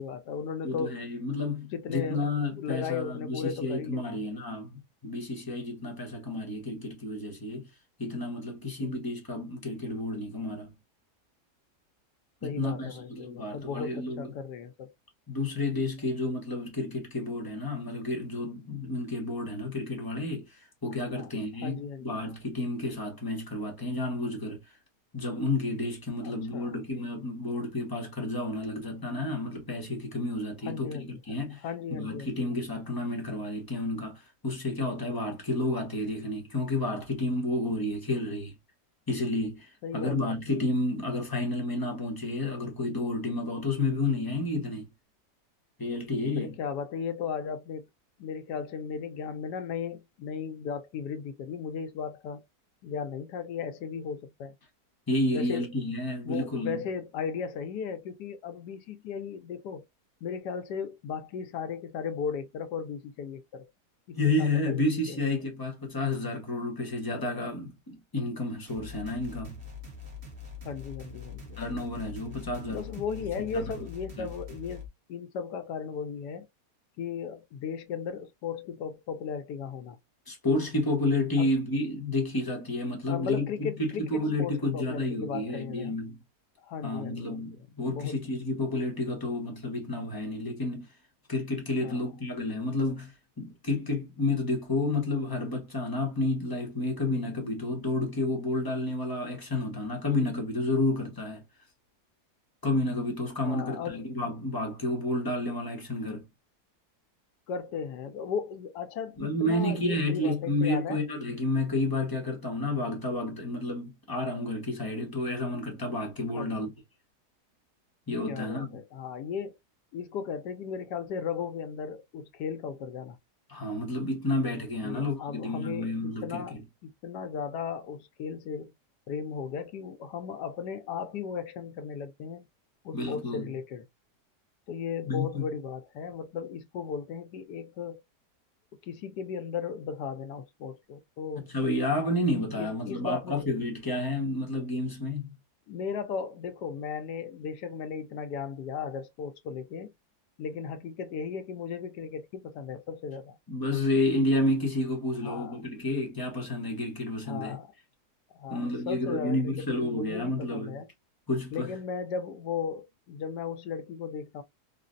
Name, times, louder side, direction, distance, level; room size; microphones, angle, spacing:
voice 1, 0.0-1.0 1.7-4.2 8.8-9.0 12.4-14.9 21.1-21.3 21.6-22.2 26.2-26.8 30.6-31.4 31.6-32.5 39.8-40.4 46.4-47.9 48.2-52.4 52.8-54.5 55.3-55.7 56.2-59.8 60.2-63.7 64.1-65.2 70.6-71.6 72.7-74.8 75.1-76.5 77.0-80.0 81.4-81.6 83.1-86.0 86.6-87.4 87.8-88.1 91.8-92.0 103.4-104.0 107.5-111.0 116.3-116.7 118.3-119.5 119.9-123.2 124.8-128.7 129.1-132.5 132.8-133.8 134.7-138.0 138.8-141.5 142.6-143.4 145.7-149.9 150.4-153.4 155.2-155.6 157.3-157.7 158.3-160.9 161.5-164.4, left 6 dB, 80° left, 1.2 m, -36 dB
voice 2, 0.6-7.7 8.0-10.7 12.4-14.3 15.3-24.6 25.1-31.6 31.9-38.5 39.1-44.9 45.8-46.6 55.1-56.8 64.1-69.6 71.6-72.8 73.5-73.6 74.2-74.3 80.3-86.2 86.8-90.9 91.3-101.4 102.6-106.2 109.2-116.7 118.1-118.7 123.5-126.6 132.9-133.5 135.1-135.5 141.4-145.3 153.5-157.6 158.5-160.8 161.3-161.7, left 2 dB, 20° left, 0.6 m, -30 dB
sound 1, 68.7-74.9, left 5 dB, 40° right, 1.1 m, -43 dB
3.9 x 2.0 x 2.4 m
omnidirectional pair, 1.8 m